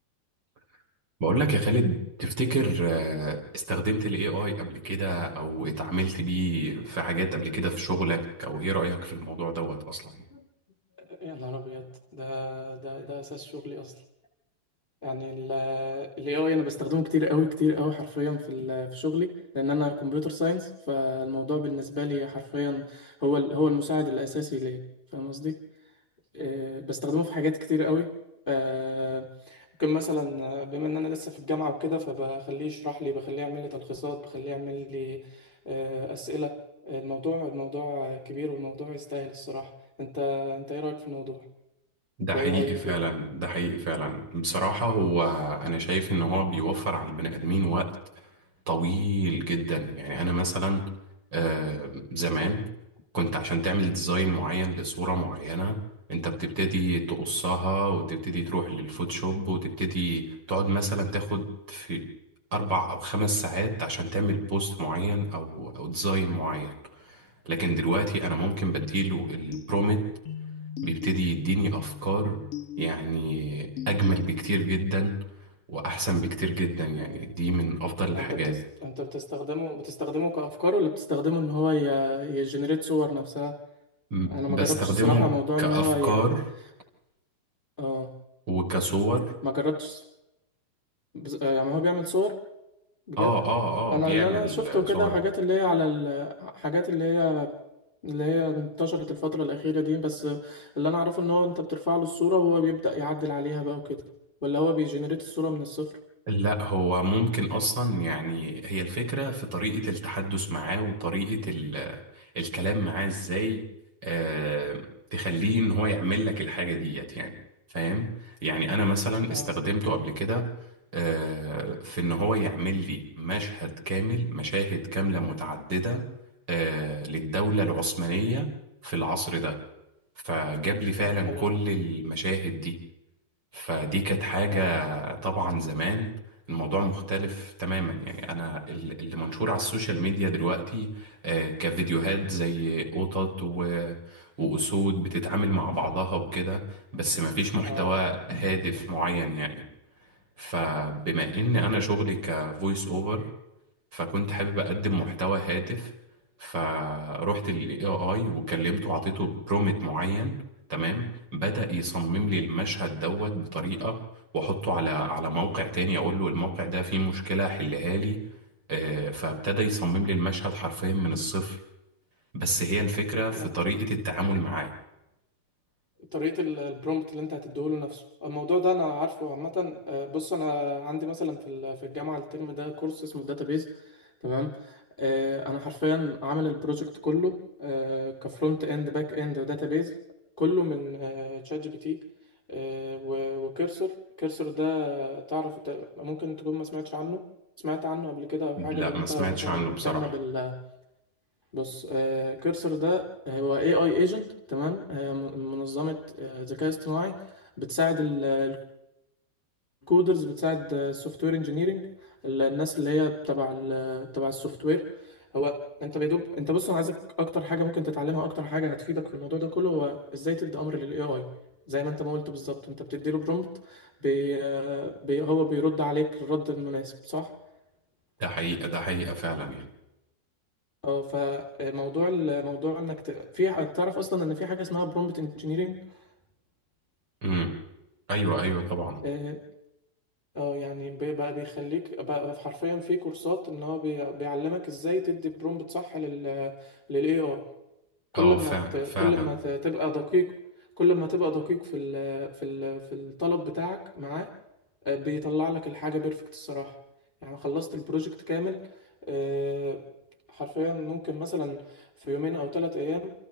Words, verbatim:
بقول لك يا خالد، تفتكر آه، استخدمت ال إيه آي قبل كده او اتعاملت بيه في حاجات قبل كده في شغلك؟ او ايه رأيك في الموضوع دوت اصلا؟ يا نهار أبيض، ده ده ده أساس شغلي أصلا. يعني ال ال إيه آي أنا بستخدمه كتير قوي كتير قوي حرفيا في ال- في شغلي، لأن أنا كمبيوتر ساينس، فالموضوع بالنسبة لي حرفيا هو ال- هو المساعد الأساسي ليا. فاهم قصدي؟ آه، بستخدمه في حاجات كتير قوي. آه، ممكن مثلا، آه، بما ان انا لسه في الجامعه وكده، فبخليه يشرح لي، بخليه يعمل لي تلخيصات، بخليه يعمل لي آه، اسئله. الموضوع الموضوع كبير، والموضوع يستاهل الصراحه. انت انت ايه رايك في الموضوع ده كاي حقيقي اي وكده؟ فعلا، ده حقيقي فعلا. بصراحة هو انا شايف ان هو بيوفر على البني ادمين وقت طويل جدا. يعني انا مثلا آه، زمان كنت عشان تعمل ديزاين معين لصورة معينة، انت بتبتدي تقصها وتبتدي تروح للفوتوشوب وتبتدي تقعد مثلا تاخد في اربع او خمس ساعات عشان تعمل بوست معين او او ديزاين معين. لكن دلوقتي انا ممكن بديله البرومت، بيبتدي يديني افكار يعني اجمل بكتير جدا واحسن بكتير جدا. يعني دي من افضل انت الحاجات. بتست... انت بتستخدمه بتستخدمه كافكار، ولا بتستخدمه ان هو ي... يجنريت صور نفسها؟ انا م- ما جربتش الصراحه بستخدمه موضوع ان هو ي... كافكار اه وكصور. ما جربتش. بز... آه، يعني هو بيعمل صور اه بجد؟ اه اه انا اللي انا بيعمل شفته آه، كده حاجات صور. اللي هي على الحاجات اللي هي اللي هي انتشرت الفترة الأخيرة دي بس. اللي انا اعرفه ان هو انت بترفع له الصورة وهو بيبدأ يعدل عليها بقى وكده، ولا هو بيجنريت الصورة من الصفر؟ لا، هو ممكن اصلا، يعني هي الفكره في طريقه التحدث معاه وطريقه ال- الكلام معاه ازاي. آه، تخليه ان هو يعمل لك الحاجه ديت، يعني فاهم؟ يعني انا مثلا اه. استخدمته قبل كده آه، في ان هو يعمل لي مشهد كامل، مشاهد كامله متعدده آه، للدوله العثمانيه في العصر ده. فجاب لي فعلا حلو أوي. كل المشاهد دي. فدي كانت حاجة طبعا زمان. الموضوع مختلف تماما. يعني أنا ال- اللي منشور على السوشيال ميديا دلوقتي آه، كفيديوهات زي قطط و- وأسود بتتعامل مع بعضها وكده، بس مفيش محتوى اه. هادف معين يعني. فبما إن أنا شغلي كفويس أوفر، فكنت حابب أقدم محتوى هادف. فروحت لل إيه آي وكلمته وعطيته برومت معين، تمام، بدأ يصمم لي المشهد دوت بطريقة، واحطه على على موقع تاني اقول له الموقع ده فيه مشكلة حلها لي. آه، فابتدى يصمم لي المشهد حرفيا من الصفر. بس هي الفكرة في طريقة التعامل معاه. طريقة ال- البرومبت اللي انت هتديهوله نفسه، الموضوع ده انا عارفه عامة. آه، بص، انا عندي مثلا في ال- في الجامعة الترم ده كورس اسمه داتابيز. تمام. آه، انا حرفيا عامل البروجكت كله آه، كفرونت اند باك اند وداتابيز، كله من تشات جي بي تي وكيرسر. كيرسر ده تعرف انت- ممكن تكون ما سمعتش عنه، سمعت عنه قبل كده او حاجة لا، لو ما انت سمعتش مثلا عنه مهتم بصراحة. بال بص، آه، كيرسر ده هو اي اي ايجنت. تمام. آه، م- منظمه آه، ذكاء اصطناعي بتساعد الكودرز، بتساعد السوفت وير انجينيرنج، الناس اللي هي تبع ال- تبع السوفت وير. هو انت بيدوب انت بص، انا عايزك اكتر حاجه ممكن تتعلمها، اكتر حاجه هتفيدك في الموضوع ده كله، هو ازاي تدي امر للاي اي. زي ما انت ما قلت بالظبط، انت بتدي له برومبت، بي آه، بي هو بيرد عليك الرد المناسب، صح؟ ده حقيقة، ده حقيقة فعلا يعني. اه. فموضوع الموضوع انك ت... في تعرف اصلا ان في حاجه اسمها برومبت انجينيرنج. امم ايوه ايوه طبعا. اه. آه، يعني بي- بقى بيخليك بقى حرفيا في كورسات ان هو بي... بيعلمك ازاي تدي برومبت صح لل للاي اي. كل اه ما ت... فعلا كل ما ت... فعلا. تبقى دقيق، كل ما تبقى دقيق في ال... في ال... في الطلب بتاعك معاه، آه، بيطلع لك الحاجه بيرفكت الصراحه. يعني خلصت البروجكت كامل، آه، حرفيا ممكن مثلا في يومين او ثلاث ايام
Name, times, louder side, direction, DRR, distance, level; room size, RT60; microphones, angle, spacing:
voice 1, 1.2-10.1 42.2-47.9 48.7-50.9 51.3-52.7 53.1-55.8 56.1-62.1 62.5-70.1 70.8-72.4 72.8-75.2 75.7-78.6 84.1-85.3 85.6-86.4 88.5-89.4 93.2-95.2 106.3-113.6 114.0-114.8 115.1-117.3 117.7-120.6 120.9-126.1 126.5-128.5 128.8-129.6 130.2-132.8 133.5-136.1 136.5-149.6 150.4-153.3 153.9-155.9 156.4-160.4 160.7-164.0 164.3-168.3 168.7-171.6 172.3-174.7 198.6-200.1 228.2-229.7 237.2-237.5 238.1-239.0 248.1-248.7 248.9-249.4, right 1 dB, 30° right, 1 dB, 4.1 m, -28 dB
voice 2, 11.2-11.9 12.1-13.9 15.0-24.8 25.1-25.6 26.3-28.1 28.5-36.5 36.8-39.7 40.0-41.4 42.3-42.9 77.0-77.2 78.1-78.4 78.8-83.5 84.3-86.2 87.8-88.1 89.4-90.0 91.1-92.4 93.1-93.3 93.9-97.5 98.0-104.0 104.4-105.9 119.3-119.6 131.3-131.6 134.5-134.8 147.7-147.9 162.2-162.4 173.3-173.5 176.1-183.7 184.2-187.3 187.6-189.9 190.4-192.0 192.5-197.2 197.6-200.6 201.5-208.6 209.9-214.8 215.3-221.3 221.7-227.3 230.8-235.8 239.0-239.4 240.3-247.4 248.1-250.3 250.8-254.3 254.8-256.7 257.2-258.6 259.1-259.8 260.3-263.1, left 2 dB, 30° left, 2 dB, 0.9 m, -29 dB
sound 1, 68.8-74.7, left 11 dB, 75° left, 1.4 m, -39 dB
29.0 x 27.5 x 3.4 m, 0.91 s
omnidirectional pair, 4.6 m